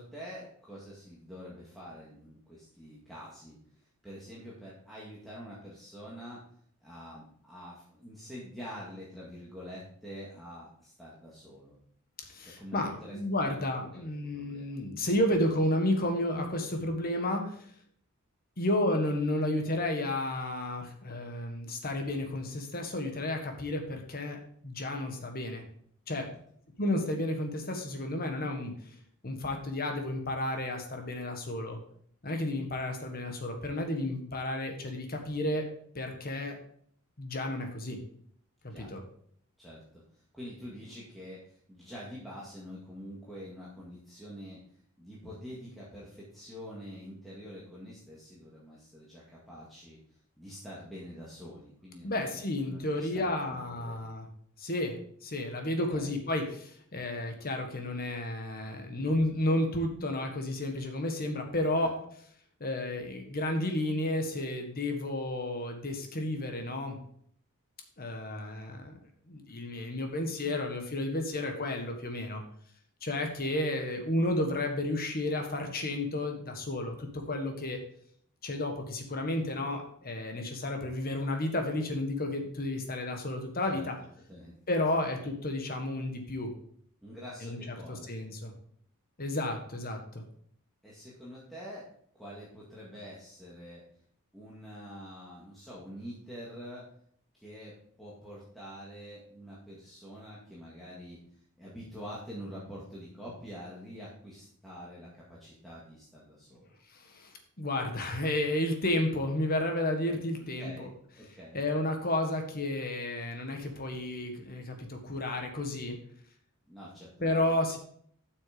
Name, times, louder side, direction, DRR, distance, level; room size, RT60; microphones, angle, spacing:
voice 1, 0.0-6.4 6.8-11.8 12.4-14.8 26.2-26.3 38.7-39.0 39.6-44.6 45.0-54.0 55.9-56.1 61.8-61.9 83.6-83.9 84.3-84.5 87.0-88.1 90.8-91.9 92.1-93.8 94.3-96.8 97.3-101.2 101.6-106.7 110.6-110.9 111.2-111.6 116.7-117.6, equal, ahead, -8 dB, 1.9 m, -46 dB
voice 2, 12.3-17.6 18.6-25.6 26.1-26.3 26.8-28.7 29.2-31.8 32.2-35.6 35.9-36.6 37.2-38.0 38.6-39.0 52.0-54.2 54.6-61.9 62.6-67.0 68.0-68.9 69.3-72.4 73.0-77.8 78.4-83.9 84.7-86.5 87.4-87.6 87.9-88.5 89.2-90.2 106.9-107.3 107.6-110.9 111.5-116.0 117.2-117.8, left 1 dB, 45° left, 4 dB, 1.5 m, -32 dB
8.0 x 6.3 x 5.0 m, 0.62 s
head